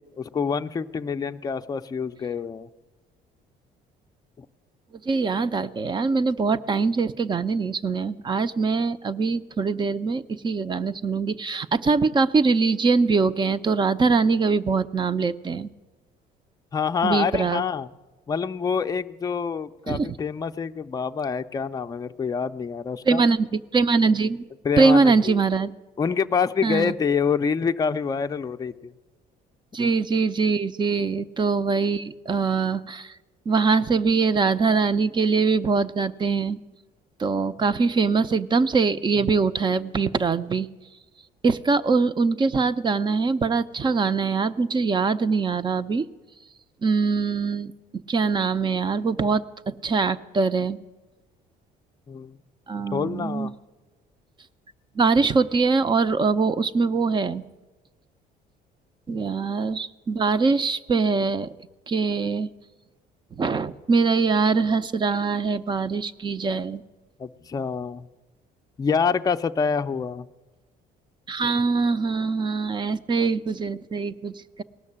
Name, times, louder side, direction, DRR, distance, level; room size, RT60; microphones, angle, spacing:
voice 1, 0.0-2.7 4.4-4.5 16.7-17.9 18.3-23.2 24.6-25.4 26.0-28.9 52.1-52.4 52.8-53.5 59.1-59.2 67.2-68.1 68.8-70.3, left 6 dB, 20° left, 8 dB, 0.5 m, -26 dB
voice 2, 5.1-15.7 17.0-17.6 19.9-20.2 23.1-24.4 24.8-25.7 26.6-26.9 29.7-33.1 33.5-36.6 37.2-40.7 41.4-46.1 46.8-50.8 52.7-53.5 55.0-57.4 59.1-61.5 61.9-62.5 63.4-66.8 71.3-74.6, right 4 dB, 25° right, 14 dB, 0.5 m, -23 dB
18.0 x 6.5 x 9.7 m, 1.2 s
cardioid pair, 110°, 17 cm